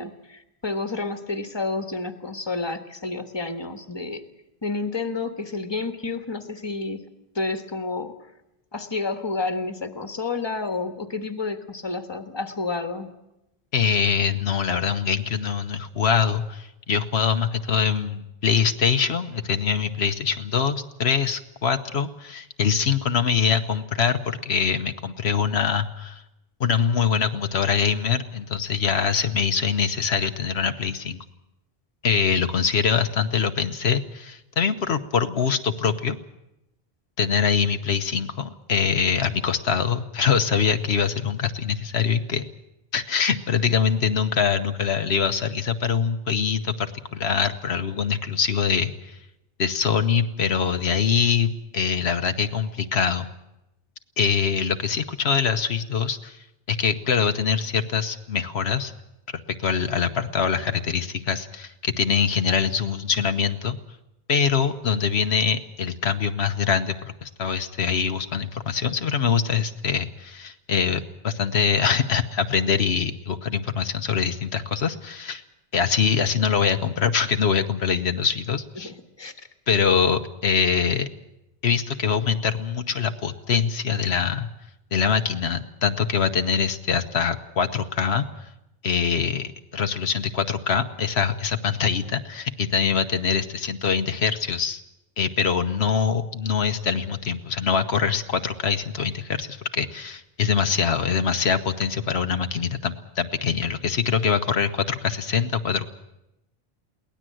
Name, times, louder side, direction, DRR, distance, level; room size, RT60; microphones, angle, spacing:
voice 1, 0.0-4.2 4.6-7.0 7.3-8.2 8.7-13.1 32.4-32.5 78.8-79.5, left 3 dB, 25° left, 8 dB, 1.5 m, -30 dB
voice 2, 13.7-26.2 26.6-31.2 32.0-36.2 37.2-42.5 42.9-49.2 49.6-53.3 54.2-56.4 56.7-58.9 59.3-63.8 64.3-75.4 75.7-78.9 79.7-81.1 81.6-84.5 84.9-88.5 88.8-94.8 95.2-105.9, left 6 dB, 85° left, 8 dB, 1.3 m, -24 dB
22.5 x 18.0 x 7.7 m, 0.89 s
omnidirectional pair, 1.1 m